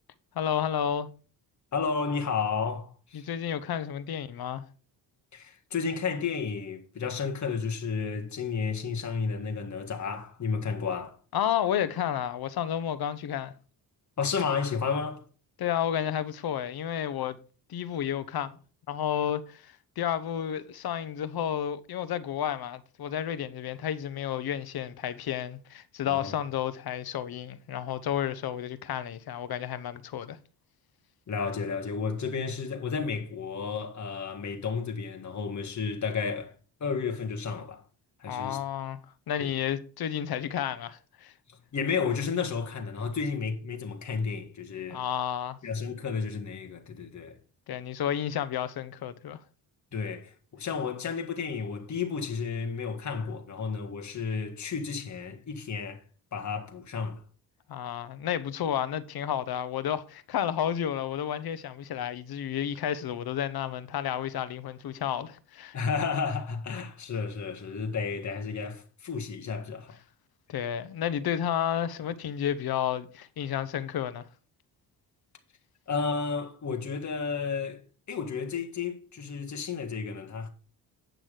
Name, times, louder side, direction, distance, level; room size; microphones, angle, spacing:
voice 1, 0.3-1.1 3.1-4.6 11.3-13.5 15.6-17.4 17.7-18.5 18.9-30.4 38.3-39.0 39.3-41.3 44.9-45.6 47.7-49.4 57.7-65.8 70.5-74.3, left 9 dB, 65° left, 0.9 m, -31 dB
voice 2, 1.7-3.3 5.3-11.2 14.2-15.2 26.0-26.3 31.3-36.5 36.8-37.8 38.2-38.6 39.4-39.5 41.5-45.0 45.6-47.4 49.9-56.0 56.3-57.2 65.7-70.0 75.9-77.8 78.1-80.5, left 5 dB, 45° left, 1.7 m, -32 dB
9.2 x 6.0 x 5.0 m
cardioid pair, 115°, 40 cm